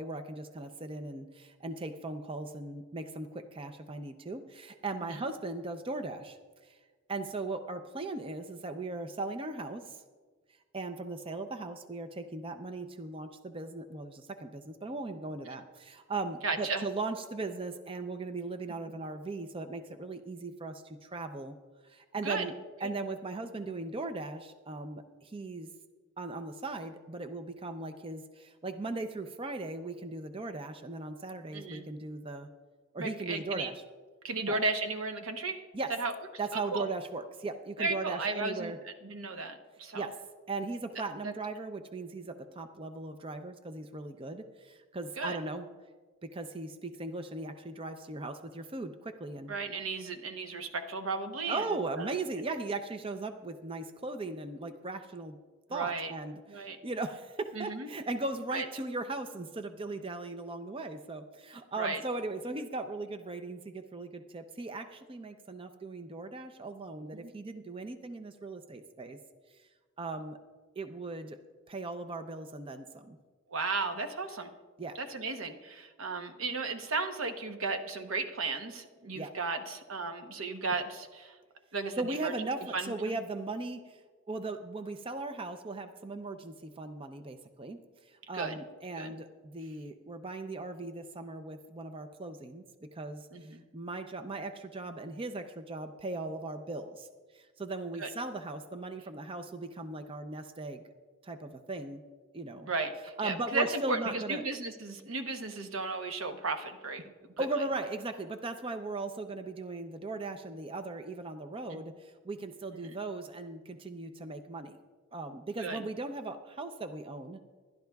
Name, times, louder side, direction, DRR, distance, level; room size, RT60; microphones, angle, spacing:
voice 1, 0.0-6.4 6.6-6.8 7.1-10.0 10.7-21.6 21.8-22.5 22.8-25.7 26.2-32.5 32.9-33.8 34.5-34.6 35.7-35.9 36.4-38.8 39.9-40.1 40.5-45.7 46.2-49.5 51.5-55.4 55.7-69.2 70.0-70.4 70.8-71.4 71.7-73.2 74.8-75.0 79.1-79.3 82.0-84.0 84.3-87.8 88.1-93.3 93.7-97.1 97.3-100.8 101.2-102.0 102.3-102.7 103.2-104.4 107.4-114.8 115.1-117.4, right 3 dB, 25° right, 7 dB, 0.5 m, -38 dB
voice 2, 16.4-16.9 22.2-22.5 22.8-22.9 31.5-31.9 33.0-33.7 34.2-35.6 36.0-36.1 36.5-36.8 37.8-40.1 41.2-41.3 45.2-45.4 49.5-51.8 55.7-56.1 56.5-56.8 57.5-57.9 58.5-58.6 61.8-62.0 67.1-67.3 73.5-74.5 74.9-81.4 81.7-82.3 82.7-83.2 88.3-88.6 89.0-89.1 93.3-93.6 98.0-98.1 102.7-107.0 107.4-107.5 111.7-111.8 112.7-113.0 115.6-115.8, right 3 dB, 80° right, 7 dB, 0.9 m, -35 dB
26.5 x 12.0 x 2.3 m, 1.4 s
head